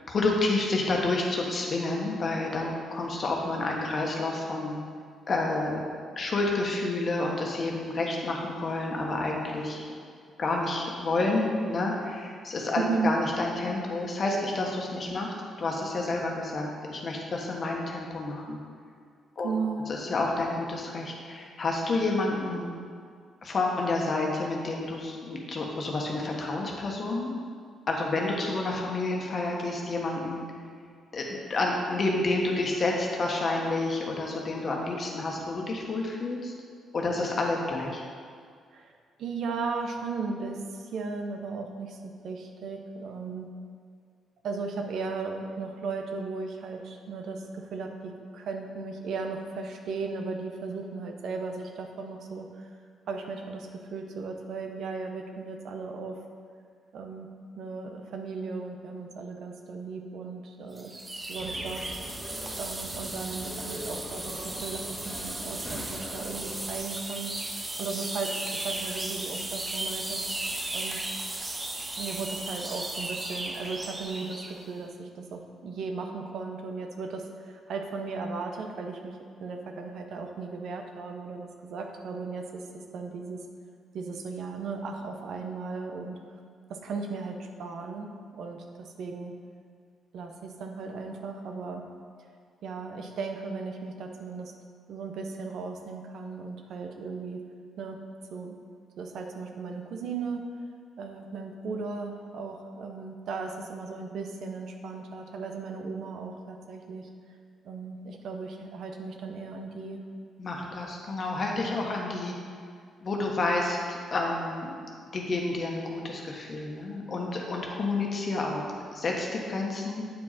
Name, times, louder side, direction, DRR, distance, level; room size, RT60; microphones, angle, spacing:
voice 1, 0.1-4.8 5.3-5.8 6.2-9.8 10.4-18.6 19.4-19.6 19.9-22.8 23.4-27.3 27.9-30.4 31.1-36.5 36.9-38.0 110.4-112.3 113.0-114.7 115.1-120.1, left 2 dB, 45° left, 0 dB, 1.3 m, -29 dB
voice 2, 12.8-13.1 19.4-19.9 38.7-43.5 44.4-52.7 53.1-56.2 56.9-57.3 57.6-60.9 61.3-61.8 62.6-70.2 70.7-71.0 72.0-83.4 83.9-86.2 86.7-89.3 90.1-91.8 92.6-94.5 94.9-97.4 97.8-98.0 98.3-98.6 99.0-100.5 101.0-107.1 107.6-110.0, right 4 dB, 70° right, 4 dB, 0.8 m, -36 dB
sound 1, 60.8-74.6, right 2 dB, 20° right, 0.7 m, -35 dB
sound 2, 61.4-66.8, equal, 10° left, 1.6 m, -42 dB
8.5 x 5.1 x 4.2 m, 2.1 s
cardioid pair, 90°, 0 cm